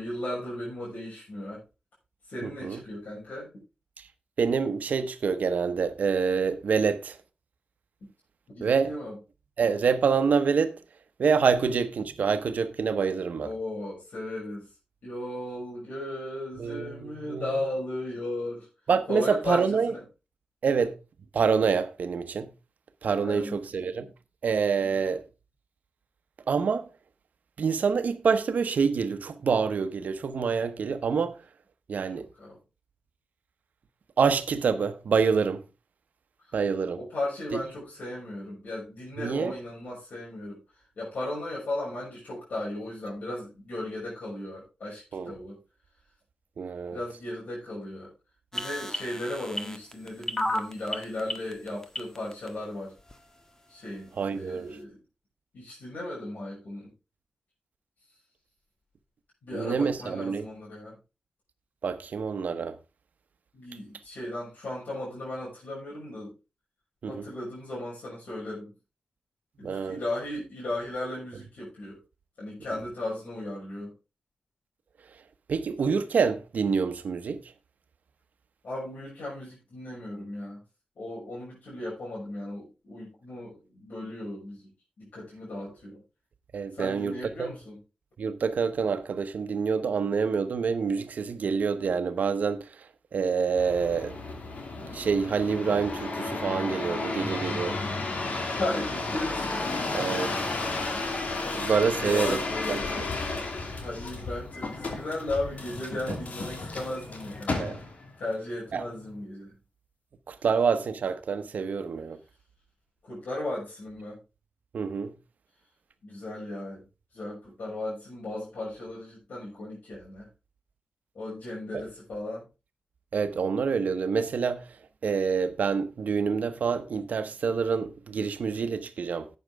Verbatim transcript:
Yıllardır benim o değişmiyor. Senin ne çıkıyor kanka? Benim şey çıkıyor genelde. E, velet. Ve evet, rap alanından velet ve Hayko Cepkin çıkıyor. Hayko Cepkin'e bayılırım ben. Oo, severiz. Yol gözümü dağılıyor. Bak mesela Paranoya. Evet, Paranoya benim için. Paranoya'yı çok severim. Ee, ama insana ilk başta böyle şey geliyor. Çok bağırıyor geliyor. Çok manyak geliyor. Ama yani Aşk Kitabı. Bayılırım. Bayılırım. O parçayı ben çok sevmiyorum. Ya dinlerim ama inanılmaz sevmiyorum. Ya Paranoya falan bence çok daha iyi. O yüzden biraz gölgede kalıyor Aşk Kitabı. Evet. Biraz geride kalıyor. Bir de şeyleri var, onu hiç dinledim bilmiyorum. İlahilerle yaptığı parçalar var. Şey, Hayır. E, hiç dinlemedim Hayko'nun. Ne mesela örnek? Bakayım onlara. Bir şeyden, şu an tam adını ben hatırlamıyorum da Hı-hı. hatırladığım zaman sana söylerim. Evet. İlahi, ilahilerle müzik yapıyor. Hani kendi tarzına uyarlıyor. Peki uyurken dinliyor musun müzik? Abi uyurken müzik dinlemiyorum ya. O, onu bir türlü yapamadım yani. Uykumu bölüyor müzik. Dikkatimi dağıtıyor. Evet, Sen ben yurtta, dinleyebiliyor musun? yurtta kalırken arkadaşım dinliyordu, anlayamıyordum ve müzik sesi geliyordu yani. Bazen eee, şey Halil İbrahim türküsü falan geliyordu, gece geliyor. Yani, Evet, bunları severim. Halil İbrahim Türküsü güzel de abi geceden dinlemek istemezdim yani. Evet. Tercih Ya, etmezdim gece. Kurtlar Vadisi'nin şarkılarını seviyorum ya. Kurtlar Vadisi'nin mi? Hı hı. Güzel ya. Güzel, Kurtlar Vadisi'nin bazı parçaları cidden ikonik yani. O cenderesi falan. Evet, onlar öyle oluyor. Mesela eee, ben düğünümde falan Interstellar'ın giriş müziğiyle çıkacağım.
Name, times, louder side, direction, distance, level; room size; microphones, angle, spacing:
voice 1, 0.0-1.6 2.3-3.5 8.5-9.2 11.5-11.7 13.4-14.7 15.0-18.7 19.1-20.0 20.6-20.9 23.2-23.6 24.8-25.0 32.1-32.6 36.9-40.6 41.0-45.6 46.9-48.1 48.5-52.9 53.7-55.0 55.5-56.9 59.4-61.0 63.5-66.3 67.1-68.7 69.6-72.0 72.4-73.9 78.6-80.6 81.0-84.7 85.0-86.0 86.7-87.8 98.5-99.7 101.4-101.6 102.0-103.1 103.8-107.6 108.2-109.5 113.0-114.2 116.0-116.8 117.1-120.3 121.1-122.4, left 1 dB, 85° left, 6.3 m, -36 dB
voice 2, 2.4-2.8 4.4-7.2 8.6-8.9 9.6-10.7 11.2-13.5 16.6-17.6 18.9-19.9 20.6-20.9 21.3-22.5 23.0-24.1 24.4-25.2 26.5-26.9 27.6-31.4 31.9-32.3 34.2-35.6 36.5-37.0 37.5-37.6 39.2-39.5 45.1-45.3 46.6-47.0 54.2-54.7 59.5-60.5 61.8-62.8 67.0-67.2 69.6-70.0 75.5-77.4 86.5-87.6 88.2-92.7 93.1-94.2 94.9-97.8 99.9-100.3 101.5-102.4 102.7-103.0 107.6-107.8 108.7-108.8 110.3-112.2 114.7-115.1 121.7-121.8 123.1-124.6 125.0-129.3, right 5 dB, 85° right, 1.0 m, -27 dB
sound 1, 48.5-52.5 53.1-53.2, left 1 dB, 20° left, 1.4 m, -31 dB
sound 2, 93.6-108.1 108.7-109.2, left 3 dB, 70° left, 2.5 m, -33 dB
11.5 x 8.8 x 3.5 m
wide cardioid pair, 85°, 3 cm